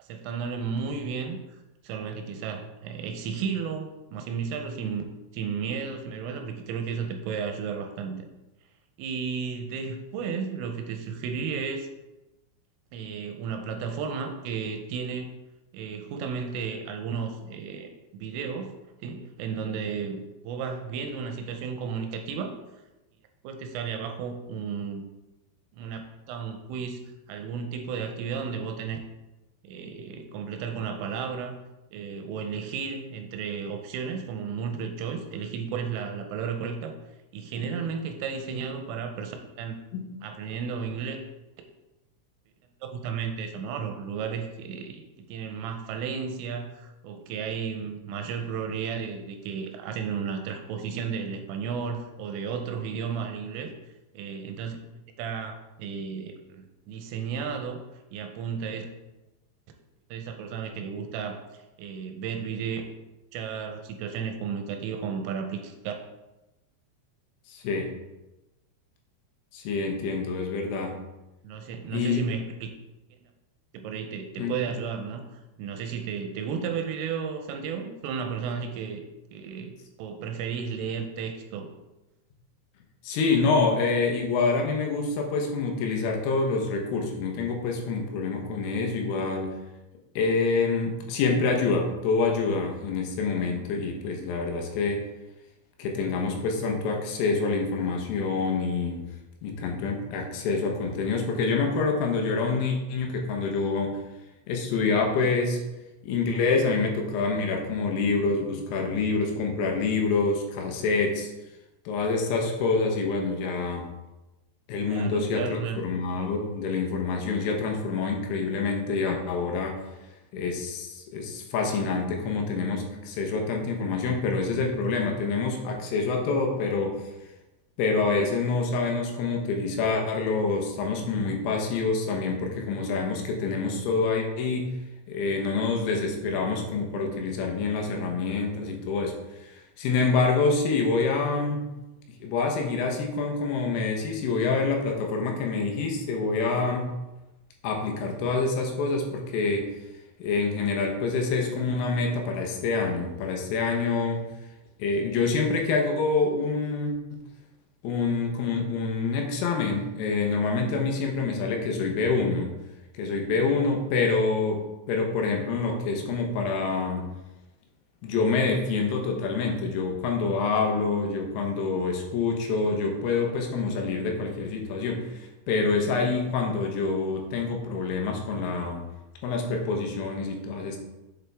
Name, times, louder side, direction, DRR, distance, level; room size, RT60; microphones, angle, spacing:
voice 1, 0.0-5.0 5.3-8.3 9.0-11.9 12.9-15.4 15.7-18.7 19.0-22.5 23.4-25.0 25.7-26.0 26.3-27.0 27.3-29.0 29.6-31.6 31.9-37.0 37.3-39.8 40.2-41.2 42.8-53.7 54.1-54.8 55.2-57.8 58.1-58.9 60.1-61.4 61.8-62.9 63.3-65.9 71.4-72.7 73.7-79.0 79.3-81.7 114.9-115.8 133.6-133.8, right 6 dB, 85° right, 5 dB, 3.1 m, -33 dB
voice 2, 67.5-67.9 69.5-70.9 71.9-72.3 74.4-74.6 83.0-89.6 90.2-95.0 95.8-99.0 99.4-104.0 104.5-105.6 106.0-111.3 111.9-113.9 114.7-119.8 120.3-127.0 127.8-134.7 135.1-141.7 142.2-146.9 147.6-149.7 150.2-154.2 154.8-157.2 157.8-162.5 163.0-167.1 168.0-178.8 179.2-180.8, left 4 dB, 80° left, 2 dB, 3.6 m, -26 dB
7.9 x 6.6 x 3.5 m, 1.0 s
omnidirectional pair, 6.0 m